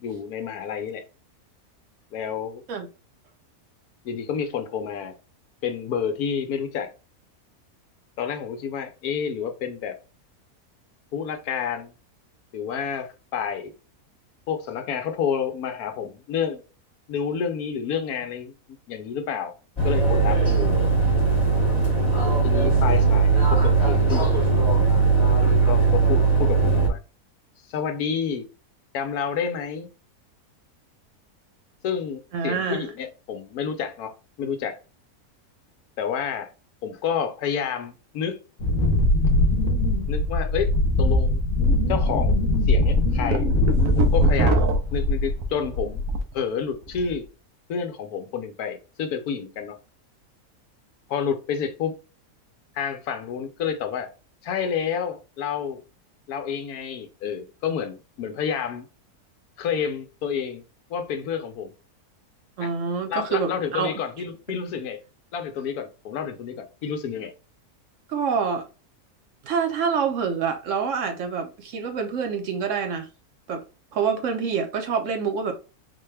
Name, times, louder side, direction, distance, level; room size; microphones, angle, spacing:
voice 1, 0.0-1.0 2.1-2.6 4.0-5.1 5.6-6.9 8.2-10.0 11.1-11.9 12.5-13.7 14.5-16.6 17.1-18.5 18.9-19.5 19.8-20.8 22.4-24.5 25.7-27.0 27.7-28.5 28.9-29.9 31.8-34.8 36.0-36.5 36.8-38.4 40.1-40.7 41.0-41.4 41.9-42.4 42.7-43.5 43.9-46.0 46.3-47.3 47.7-49.8 51.1-51.9 52.7-54.1 54.4-55.8 56.3-58.9 59.6-60.6 60.9-61.7 62.6-62.7 63.1-65.0 65.3-67.3, left 7 dB, 80° left, 1.2 m, -29 dB
sound 1, 19.8-26.9, right 4 dB, 25° left, 0.8 m, -19 dB
voice 2, 32.3-32.8 62.6-64.0 64.5-64.6 68.1-68.7 69.4-73.1 73.5-73.6 73.9-75.6, right 6 dB, 65° right, 0.9 m, -26 dB
Wind, 38.6-45.4 45.7-46.2, left 1 dB, 60° left, 1.1 m, -21 dB
sound 2, 40.7-40.8 41.2-41.3 41.9-42.1 42.5-46.4 46.7-47.1, right 4 dB, 90° right, 1.2 m, -27 dB
4.1 x 2.2 x 3.2 m
omnidirectional pair, 1.6 m